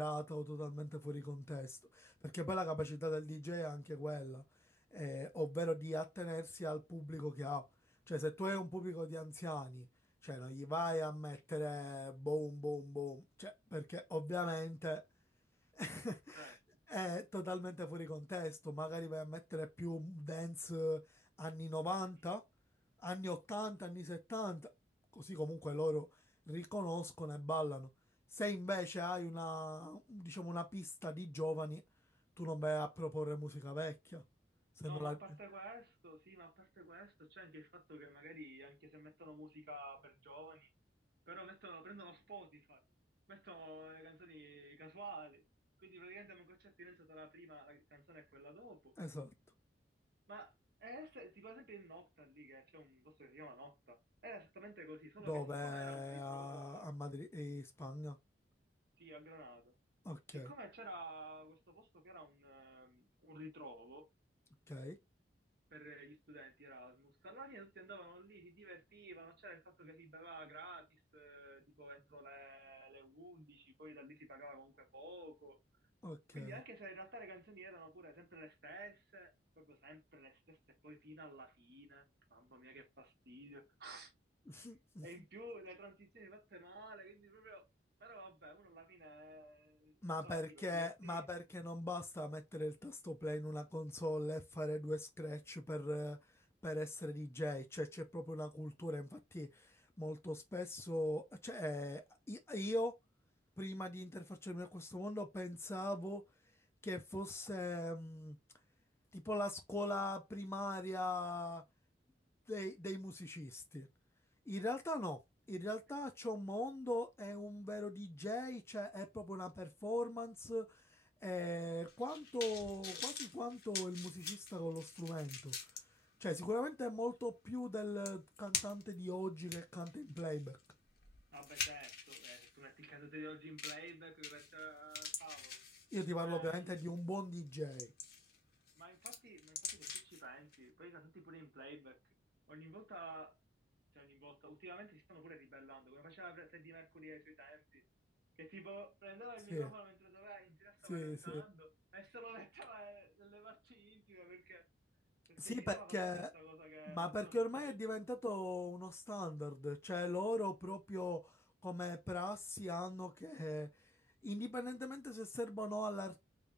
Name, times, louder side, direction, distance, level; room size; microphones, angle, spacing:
voice 1, 0.0-4.4 4.9-7.6 8.1-9.9 10.2-15.0 15.8-16.6 16.9-21.0 21.4-22.4 23.0-24.7 25.2-26.1 26.5-27.9 28.3-31.8 32.4-34.2 34.8-35.2 49.0-49.3 55.3-58.2 60.0-60.5 64.7-65.0 76.0-76.6 84.5-85.1 90.0-96.2 96.6-102.9 103.6-106.2 106.8-108.4 109.1-111.6 112.5-113.9 114.5-115.2 115.5-125.6 126.2-130.6 135.9-137.9 149.5-149.7 150.9-151.4 155.4-156.3 156.9-161.3 161.6-163.7 164.2-166.2, left 1 dB, 15° left, 0.4 m, -41 dB
voice 2, 34.8-40.7 41.3-42.8 43.3-45.4 45.8-48.9 50.3-50.5 50.8-54.0 54.2-56.8 59.0-59.7 60.3-64.1 65.7-70.9 71.1-75.6 76.3-80.6 80.8-84.1 84.5-84.7 85.0-87.7 88.0-91.3 131.3-135.6 136.2-136.8 138.7-142.0 142.5-143.3 143.9-147.8 148.4-151.7 151.9-154.6 155.3-158.0, right 1 dB, 60° right, 1.2 m, -53 dB
sound 1, 121.9-125.8 126.4-126.5 127.6-127.7 128.1-128.9 129.4-132.5 133.6-133.9 134.2-134.6 134.9-136.2 136.8-137.0 137.5-138.4 138.7-140.2 140.5-140.6, left 6 dB, 60° left, 1.0 m, -45 dB
3.5 x 2.6 x 3.4 m
head